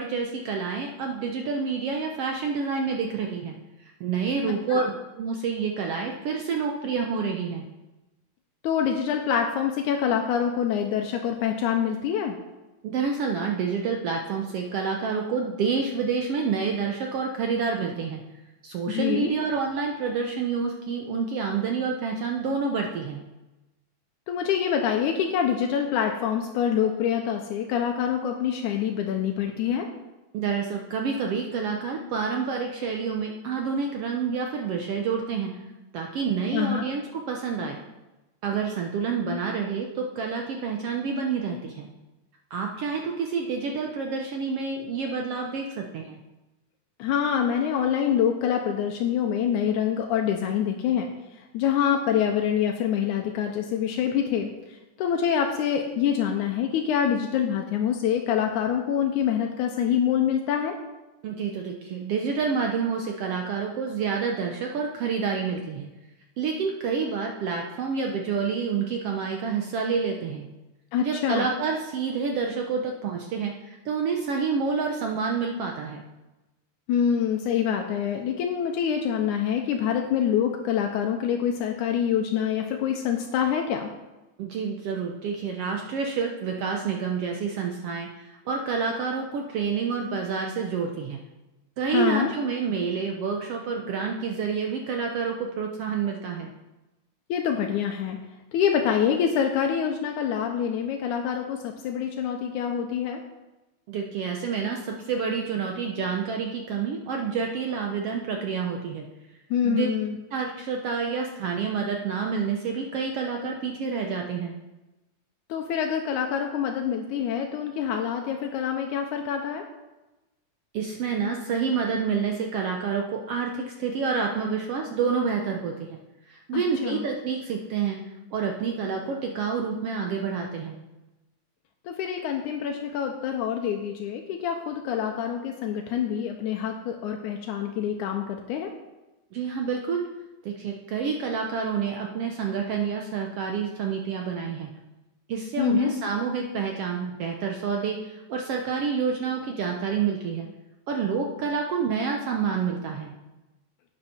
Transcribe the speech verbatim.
Teachers की कलाएं अब डिजिटल मीडिया या फैशन डिजाइन में दिख रही हैं। नए रूपों अच्छा। और माध्यमों से ये कलाएं फिर से लोकप्रिय हो रही हैं। तो डिजिटल प्लेटफॉर्म से क्या कलाकारों को नए दर्शक और पहचान मिलती है? दरअसल ना डिजिटल प्लेटफॉर्म से कलाकारों को देश विदेश में नए दर्शक और खरीदार मिलते हैं। सोशल जी। मीडिया और ऑनलाइन प्रदर्शनियों की उनकी आमदनी और पहचान दोनों बढ़ती है। तो मुझे ये बताइए कि क्या डिजिटल प्लेटफॉर्म्स पर लोकप्रियता से कलाकारों को अपनी शैली बदलनी पड़ती है? दरअसल कभी कभी कलाकार पारंपरिक शैलियों में आधुनिक रंग या फिर विषय जोड़ते हैं ताकि नई हाँ। ऑडियंस को पसंद आए। अगर संतुलन बना रहे तो कला की पहचान भी बनी रहती है। आप चाहें तो किसी डिजिटल प्रदर्शनी में ये बदलाव देख सकते हैं। हाँ, मैंने ऑनलाइन लोक कला प्रदर्शनियों में नए रंग और डिज़ाइन देखे हैं, जहाँ पर्यावरण या फिर महिला अधिकार जैसे विषय भी थे। तो मुझे आपसे ये जानना है कि क्या डिजिटल माध्यमों से कलाकारों को उनकी मेहनत का सही मूल मिलता है? जी तो देखिए, डिजिटल माध्यमों से कलाकारों को ज्यादा दर्शक और खरीदारी मिलती है, लेकिन कई बार प्लेटफॉर्म या बिचौली उनकी कमाई का हिस्सा ले लेते हैं। जब अच्छा। कलाकार सीधे दर्शकों तक पहुंचते हैं तो उन्हें सही मोल और सम्मान मिल पाता है। हुँ, सही बात है। लेकिन मुझे ये जानना है कि भारत में लोक कलाकारों के लिए कोई सरकारी योजना या फिर कोई संस्था है क्या? जी जरूर, देखिए राष्ट्रीय शिल्प विकास निगम जैसी संस्थाएं और कलाकारों को ट्रेनिंग और बाजार से जोड़ती हैं। कई हाँ। राज्यों में मेले, वर्कशॉप और ग्रांट के जरिए भी कलाकारों को प्रोत्साहन मिलता है। ये तो बढ़िया है। तो ये बताइए कि सरकारी योजना का लाभ लेने में कलाकारों को सबसे बड़ी चुनौती क्या होती है? देखिए ऐसे में ना सबसे बड़ी चुनौती जानकारी की कमी और जटिल आवेदन प्रक्रिया होती है। हुँ, वित्तीय हुँ। साक्षरता या स्थानीय मदद ना मिलने से भी कई कलाकार पीछे रह जाते हैं। तो फिर अगर कलाकारों को मदद मिलती है तो उनके हालात या फिर कला में क्या फ़र्क आता है? इसमें ना सही मदद मिलने से कलाकारों को आर्थिक स्थिति और आत्मविश्वास दोनों बेहतर होती है। वे अच्छा। नई तकनीक सीखते हैं और अपनी कला को टिकाऊ रूप में आगे बढ़ाते हैं। तो फिर एक अंतिम प्रश्न का उत्तर और दे दीजिए कि क्या खुद कलाकारों के संगठन भी अपने हक और पहचान के लिए काम करते हैं? जी हाँ, बिल्कुल। देखिए कई कलाकारों ने अपने संगठन या सहकारी समितियां बनाई हैं। इससे हुँ, उन्हें हुँ। सामूहिक पहचान, बेहतर सौदे और सरकारी योजनाओं की जानकारी मिलती है और लोक कला को नया सम्मान मिलता है।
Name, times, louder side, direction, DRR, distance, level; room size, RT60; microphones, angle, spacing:
voice 1, 0.0-3.6 3.8-7.7 12.8-18.2 18.6-23.2 30.3-35.6 35.9-37.8 38.4-41.9 42.5-46.2 61.2-65.9 66.4-70.5 71.0-76.0 84.4-91.2 91.8-96.5 103.9-109.1 109.6-109.9 110.3-114.6 120.7-126.0 126.3-130.8 139.3-140.0 140.4-144.7 145.3-150.5 150.9-153.1, right 5 dB, 70° right, 2 dB, 1.5 m, -28 dB
voice 2, 8.6-12.4 18.9-19.3 24.3-29.9 36.5-36.8 47.0-60.8 70.9-71.5 76.9-83.9 91.8-92.3 97.3-98.2 98.5-103.2 109.5-110.2 115.5-119.7 126.5-127.1 131.9-138.7 145.6-146.0, left 8 dB, 80° left, 3 dB, 2.2 m, -26 dB
11.5 x 8.9 x 4.4 m, 1.0 s
omnidirectional pair, 3.5 m